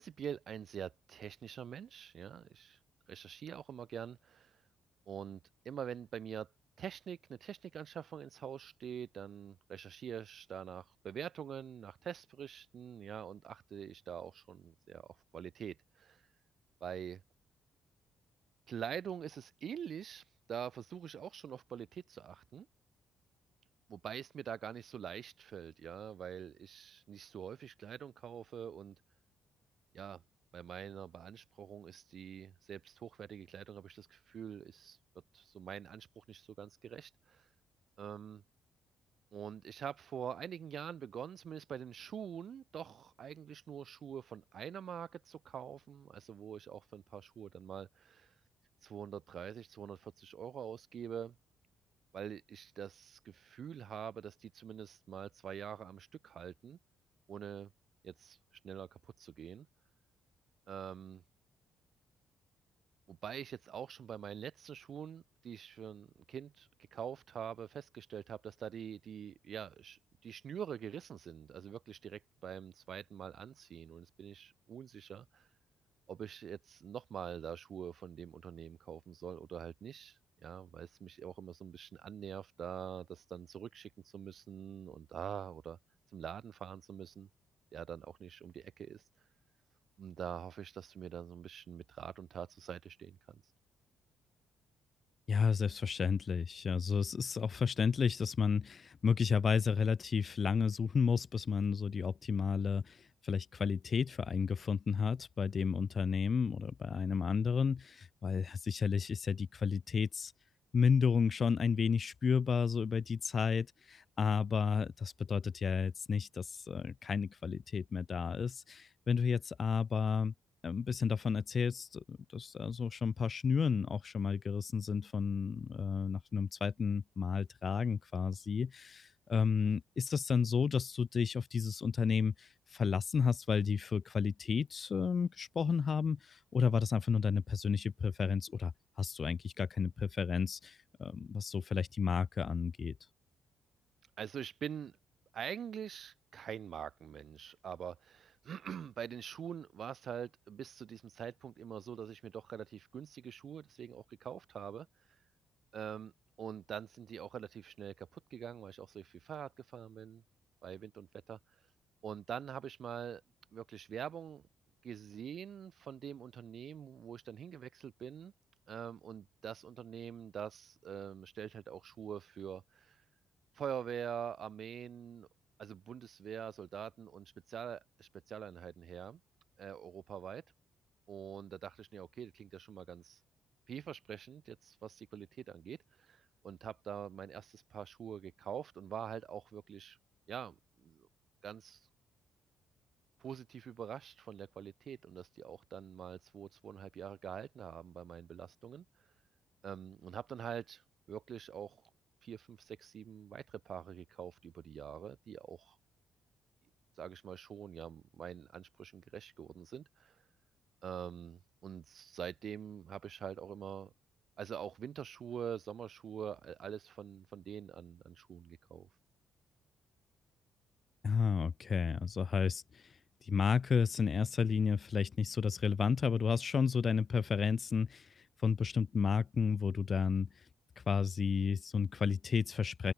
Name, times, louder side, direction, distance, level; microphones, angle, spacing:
voice 1, 0.0-2.8 3.1-4.5 5.1-5.4 5.6-6.5 6.8-15.1 15.3-16.2 16.8-17.2 18.7-20.2 20.5-22.7 23.9-28.9 29.9-30.2 30.5-35.0 35.3-37.4 38.0-38.4 39.3-48.3 48.8-51.3 52.1-56.8 57.3-57.7 58.0-58.4 58.6-59.7 60.7-61.2 63.1-75.5 76.1-85.8 86.1-87.3 87.7-89.0 90.0-93.4 144.2-144.9 145.3-154.9 155.7-156.1 156.4-160.2 160.6-161.4 162.0-163.2 163.5-164.4 164.8-168.3 168.7-173.0 173.5-175.3 175.6-179.2 179.6-180.4 181.1-183.2 183.7-190.0 190.3-190.5 190.8-191.1 191.4-191.9 193.2-198.8 199.6-200.8 201.1-201.8 202.2-205.8 207.0-210.1 210.8-213.9 214.4-218.9, right 8 dB, 60° right, 6.4 m, -45 dB
voice 2, 95.3-103.0 103.2-110.3 110.7-120.3 120.6-138.7 139.0-142.9 221.0-222.6 223.3-228.1 228.4-230.3 230.9-232.9, left 6 dB, 45° left, 3.9 m, -32 dB
cardioid pair, 90°, 0 cm